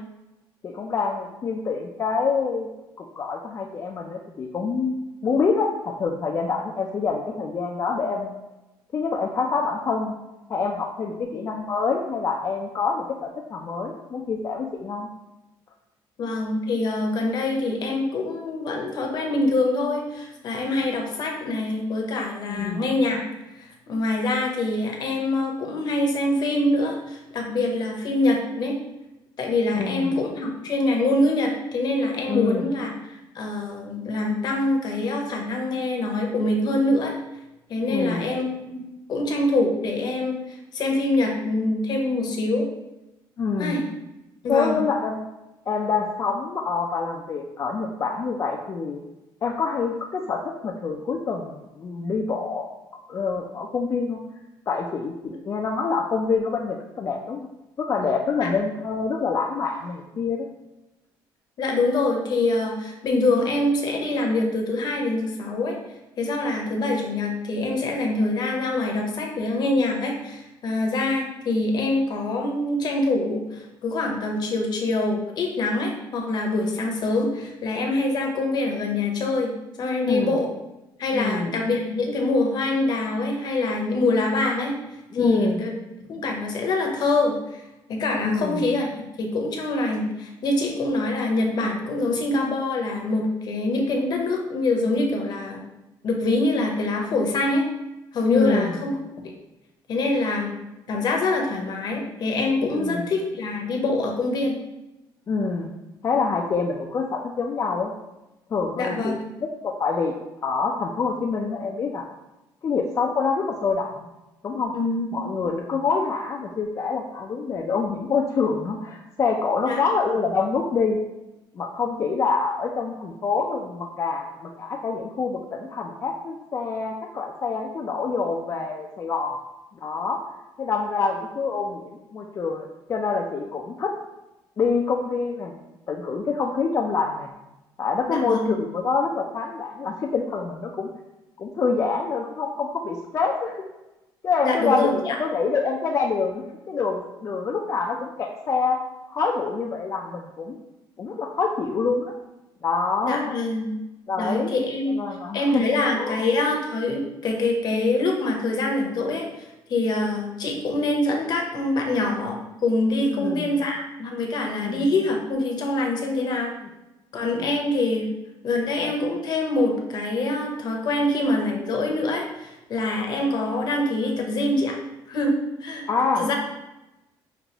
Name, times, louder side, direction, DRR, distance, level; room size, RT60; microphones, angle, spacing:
voice 1, 0.6-2.7 3.0-8.3 8.9-10.1 10.5-15.1 22.5-22.9 29.7-30.2 32.3-32.6 37.8-38.2 43.4-43.8 44.5-45.2 45.7-49.0 49.4-52.7 53.1-54.2 54.7-57.5 57.8-60.5 80.0-80.4 81.1-81.5 85.1-85.6 88.2-88.7 98.3-98.8 102.7-103.0 105.3-105.7 106.0-107.9 108.5-109.2 109.4-110.2 110.4-112.0 112.6-114.1 114.4-114.7 115.1-121.0 121.6-129.4 129.8-130.2 130.6-133.9 134.6-135.6 135.9-137.3 137.8-140.9 141.4-143.6 144.2-148.8 149.1-150.6 151.0-152.1 152.6-153.4 154.1-154.5 154.9-155.6 156.0-156.2 163.1-163.5 164.5-164.8 167.4-167.5 175.9-176.3, left 4 dB, 40° left, 0 dB, 0.4 m, -26 dB
voice 2, 16.2-23.2 23.6-28.7 29.4-37.1 37.7-38.8 39.1-42.7 43.6-43.8 44.4-44.8 55.3-55.4 58.4-58.5 61.6-65.8 66.2-79.5 79.8-80.5 81.0-84.7 85.2-85.7 86.1-87.6 87.9-88.9 89.2-95.6 96.0-97.6 98.1-98.9 99.2-99.3 99.9-100.6 100.9-104.6 108.8-109.3 114.7-115.3 119.6-119.8 138.1-138.5 144.4-145.2 153.0-153.7 154.2-155.0 155.3-159.2 159.7-166.5 167.1-168.1 168.4-174.8 175.1-175.3 175.6-175.9 176.2-176.3, left 2 dB, 55° left, 1 dB, 0.8 m, -25 dB
5.3 x 2.5 x 2.9 m, 0.98 s
cardioid pair, 110°, 9 cm